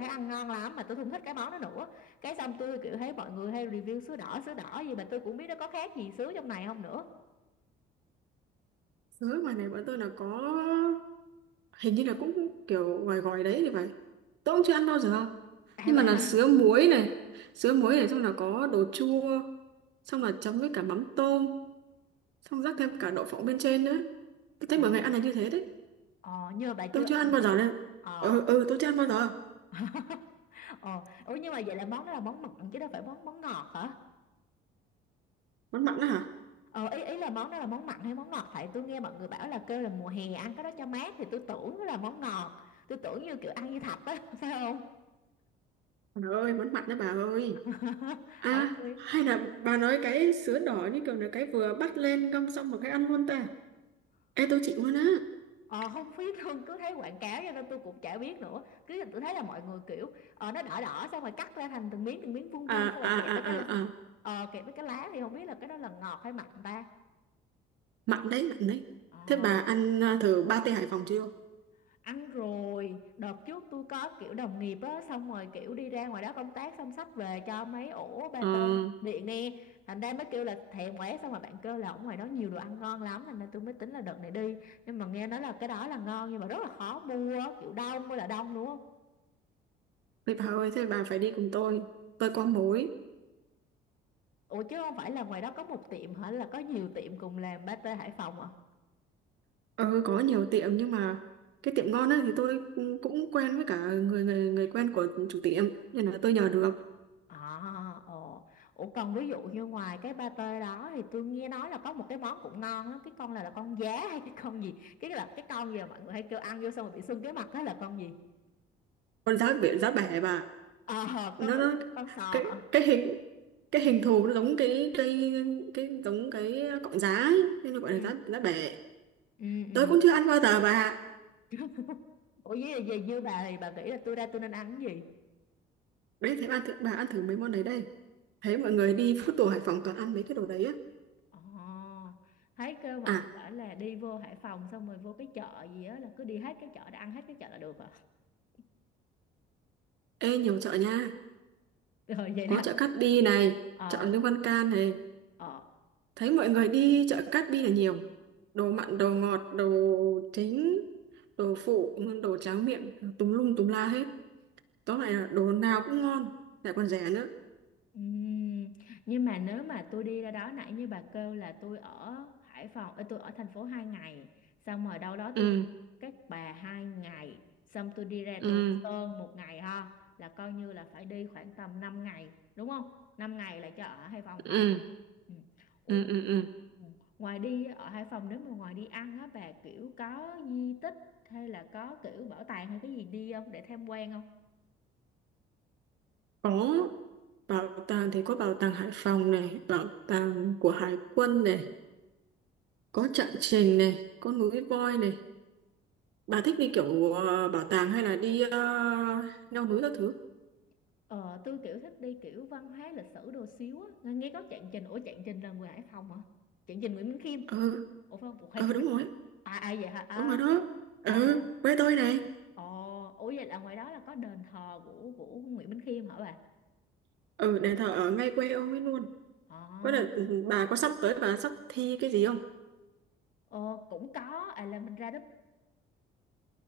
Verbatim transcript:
thấy ăn ngon lắm mà tôi không thích cái món đó nữa. Cái xong tôi kiểu thấy mọi người hay review sứa đỏ sứa đỏ gì mà tôi cũng biết nó có khác gì sứa trong này không nữa. Sứa ngoài này bọn tôi là có, hình như là cũng kiểu gỏi gỏi đấy thì phải, tôi cũng chưa ăn bao giờ. Nhưng mà là sứa muối này, sứa muối này xong là có đồ chua, xong là chấm với cả mắm tôm, xong rắc thêm cả đậu phộng bên trên nữa. Tôi thấy mọi người ăn là như thế đấy. Ờ, nhưng mà bà Tôi chưa chưa ăn bao giờ đấy. Ờ. Ừ, ừ, tôi chưa ăn bao giờ. Ờ, ủa nhưng mà vậy là món đó là món mặn chứ đâu phải món món ngọt hả? Món mặn đó hả? Ờ, ý ý là món đó là món mặn hay món ngọt? Tại tôi nghe mọi người bảo là kêu là mùa hè ăn cái đó cho mát thì tôi tưởng nó là món ngọt. Tôi tưởng như kiểu ăn như thạch á, phải không? Trời ơi, món mặn đó bà ơi. À, Ok. hay là bà nói cái sứa đỏ như kiểu là cái vừa bắt lên ngâm xong một cái ăn luôn ta? Ê, tôi chịu luôn á. Ờ, không biết luôn, cứ thấy quảng cáo cho nên tôi cũng chả biết nữa. Cứ là tôi thấy là mọi người kiểu ờ, nó đỏ đỏ xong rồi cắt ra thành từng miếng từng miếng vuông vuông À, xong rồi à, kẹp với à, cái à, à. ờ, kẹp với cái lá thì không biết là cái đó là ngọt hay mặn ta. Mặn đấy, mặn đấy. Thế Ờ. bà ăn à, thử ba tê Hải Phòng chưa? Ăn rồi, đợt trước tôi có kiểu đồng nghiệp á, xong rồi kiểu đi ra ngoài đó công tác xong xách về cho mấy ổ ba Ờ, tê điện nè. Thành ra mới kêu là thèm quá, xong rồi bạn kêu là ở ngoài đó nhiều đồ ăn ngon lắm, thành ra tôi mới tính là đợt này đi. Nhưng mà nghe nói là cái đó là ngon nhưng mà rất là khó mua á, kiểu đông mới là đông đúng không? thế bà ơi, thế bà phải đi cùng tôi. Tôi có mối. Ủa chứ không phải là ngoài đó có một tiệm hả, là có nhiều tiệm cùng làm pate Hải Phòng à? Ờ, có nhiều tiệm nhưng mà cái tiệm ngon á thì tôi cũng quen với cả người người người quen của chủ tiệm nên là tôi nhờ được. À, ồ. Ủa còn ví dụ như ngoài cái pate đó thì tôi nghe nói là có một cái món cũng ngon á, cái con này là con giá hay cái con gì? Cái là cái con gì mà mọi người hay kêu ăn vô xong rồi bị sưng cái mặt đó là con gì? Con giá biển giá bẻ bà. Ờ, nó con nó con sò cái hả? cái hình cái hình thù nó giống cái cây, cái giống cái cọng giá ấy, nên nó gọi là Ừ, giá giá bể. ừ, Tôi cũng ừ. chưa ăn bao giờ bà ạ. Ủa với về như bà thì bà nghĩ là tôi ra tôi nên ăn cái gì? Đấy, thế bà, thử, bà ăn thử mấy món đấy đây. Thấy mọi người đi food tour Hải Phòng toàn ăn mấy cái đồ đấy á. Ồ, thấy kêu mọi người À, bảo là đi vô Hải Phòng xong rồi vô cái chợ gì á là cứ đi hết cái chợ để ăn hết cái chợ là được à? ê, nhiều chợ nha. Rồi vậy Có đó. chợ Cát Bi này, chợ Ờ, Lương Văn Can này. ờ. Thấy mọi người đi chợ Cát Bi là nhiều. Đồ mặn, đồ ngọt, đồ chính, đồ phụ, đồ tráng miệng, tùm lum tùm la hết. Tóm lại là đồ nào cũng ngon, lại còn rẻ nữa. Ừm, nhưng mà nếu mà tôi đi ra đó nãy như bà kêu là tôi ở Hải Phòng, ờ, tôi ở thành phố hai ngày, xong rồi đâu đó tôi ở Ừ, Cát Bà hai ngày, xong tôi đi ra Đồ ừ, Sơn một ngày ha, là coi như là phải đi khoảng tầm năm ngày, đúng không? Năm ngày là cho ở Hải Phòng hả? ừ, Ừ. Ủa, ừ, ừ, ừ. ừ. Ngoài đi ở Hải Phòng nếu mà ngoài đi ăn á bà kiểu có di tích hay là có kiểu bảo tàng hay cái gì đi không để tham quan không? Có bảo tàng thì có bảo tàng Hải Phòng này, bảo tàng của Hải quân này, có trạng trình này, có núi voi này. Bà thích đi kiểu ờ, bảo tàng hay là đi ờ, leo núi các thứ? Ờ, tôi kiểu thích đi kiểu văn hóa lịch sử đồ xíu á. Nghe nghe có Trạng Trình, ủa Trạng Trình là người Hải Phòng hả? Trạng Trình Nguyễn Bỉnh Khiêm. Ừ, Ủa phải không? Ủa khoan. ừ, đúng rồi, À, à vậy hả? đúng rồi À, đó. à, Ừ, quê tôi này. ồ, ủa vậy là ngoài đó là có đền thờ của của Nguyễn Bỉnh Khiêm hả bà? Ừ, đền thờ ở ngay quê ông ấy luôn. Có là À, ừ, bà có sắp tới bà sắp thi cái gì không? ờ, cũng có, à là mình ra đất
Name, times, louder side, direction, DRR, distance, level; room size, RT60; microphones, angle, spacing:
voice 1, 0.0-7.1 15.8-16.4 24.7-25.1 26.2-27.4 28.0-28.4 29.7-34.0 36.7-44.9 47.6-49.0 55.7-63.8 64.2-66.9 69.1-69.7 72.0-88.8 94.5-98.5 107.3-118.2 120.9-121.7 122.0-122.6 127.8-128.2 129.4-129.9 131.5-132.0 132.4-135.1 141.3-142.1 142.6-148.0 152.1-152.7 153.8-154.1 155.4-155.7 167.9-174.3 174.6-175.5 176.0-177.4 177.7-184.6 185.3-186.1 186.8-191.0 191.3-194.3 211.1-216.2 216.7-217.5 218.1-218.7 219.4-220.4 221.1-221.5 222.6-226.4 229.5-230.3 233.5-235.2, left 9 dB, 50° left, 9 dB, 1.6 m, -39 dB
voice 2, 9.2-11.0 11.7-13.9 14.5-15.4 15.9-19.5 20.1-21.6 22.5-24.1 24.6-25.7 26.9-27.8 28.2-29.4 35.7-36.3 46.2-47.6 48.4-53.5 54.4-55.3 62.7-63.9 68.1-68.8 69.3-71.3 78.4-78.9 90.3-91.9 92.2-93.0 99.8-101.2 101.6-106.8 119.3-120.5 121.4-121.8 122.3-123.2 123.7-128.8 129.7-131.0 136.2-137.8 138.4-140.8 143.1-143.2 150.2-151.2 152.5-153.6 153.9-155.0 156.2-158.1 158.5-160.9 161.4-164.2 164.9-166.3 166.6-167.3 175.4-175.7 178.4-178.8 184.4-184.8 185.9-186.5 196.4-196.9 197.5-201.7 202.9-205.2 206.3-210.2 217.5-217.8 218.6-219.1 220.2-220.7 221.0-222.3 227.4-229.1 229.8-232.4, right 11 dB, 70° right, 11 dB, 1.1 m, -28 dB
27.5 x 27.0 x 6.3 m, 1.1 s
cardioid pair, 155°, 18 cm